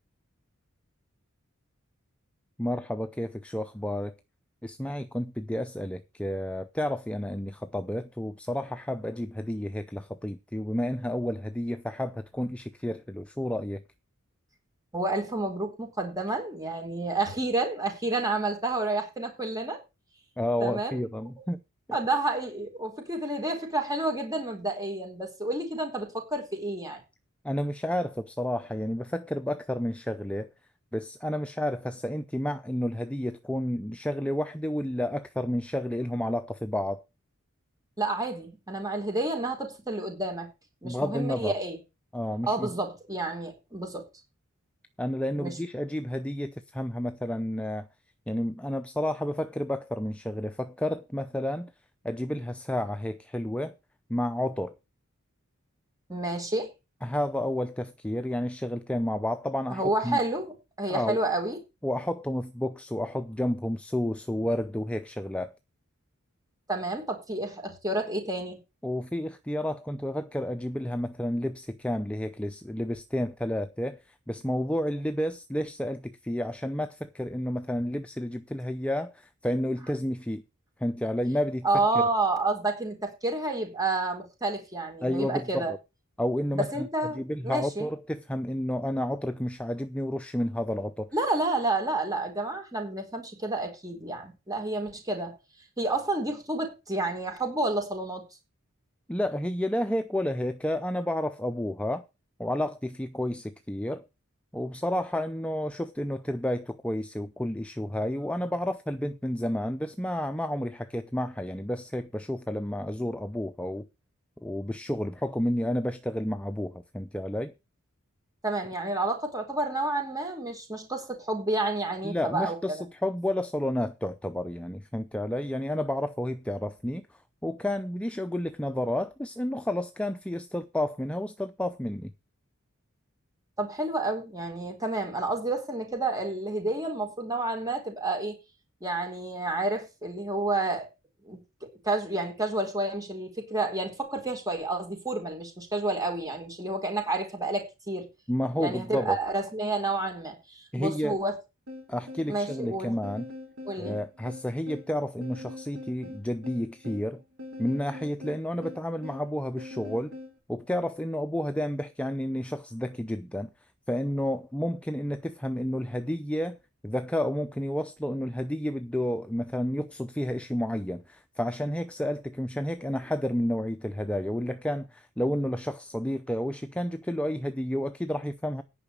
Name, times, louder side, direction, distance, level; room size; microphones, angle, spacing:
voice 1, 2.6-4.2 4.6-13.8 20.4-21.6 27.4-30.5 30.9-37.0 40.8-41.5 42.1-42.7 45.0-47.9 48.3-51.7 52.0-53.8 54.1-54.7 57.0-60.2 60.9-61.2 61.8-65.5 68.8-74.0 74.3-80.4 80.8-81.7 82.0-82.1 85.0-85.6 86.2-86.9 87.1-91.1 99.1-102.0 102.4-104.1 104.5-113.9 114.4-117.5 122.0-127.1 127.4-132.1 148.3-149.2 150.7-151.2 151.9-153.3 153.8-157.2 157.6-160.1 160.5-163.5 163.9-166.6 166.8-178.6, left 1 dB, 5° left, 0.5 m, -31 dB
voice 2, 14.9-19.8 20.6-21.0 21.9-27.0 38.0-40.5 40.8-41.8 42.4-44.0 45.3-45.6 56.1-56.7 59.7-61.6 66.7-68.6 81.6-85.7 86.5-87.9 91.1-95.3 95.8-98.2 118.4-122.9 133.6-138.4 138.8-140.9 141.2-141.4 141.8-148.1 148.6-151.4 152.3-153.0 153.7-154.0, right 2 dB, 15° right, 4.1 m, -30 dB
sound 1, 151.7-160.4, left 2 dB, 70° right, 4.0 m, -43 dB
10.0 x 5.9 x 8.5 m
head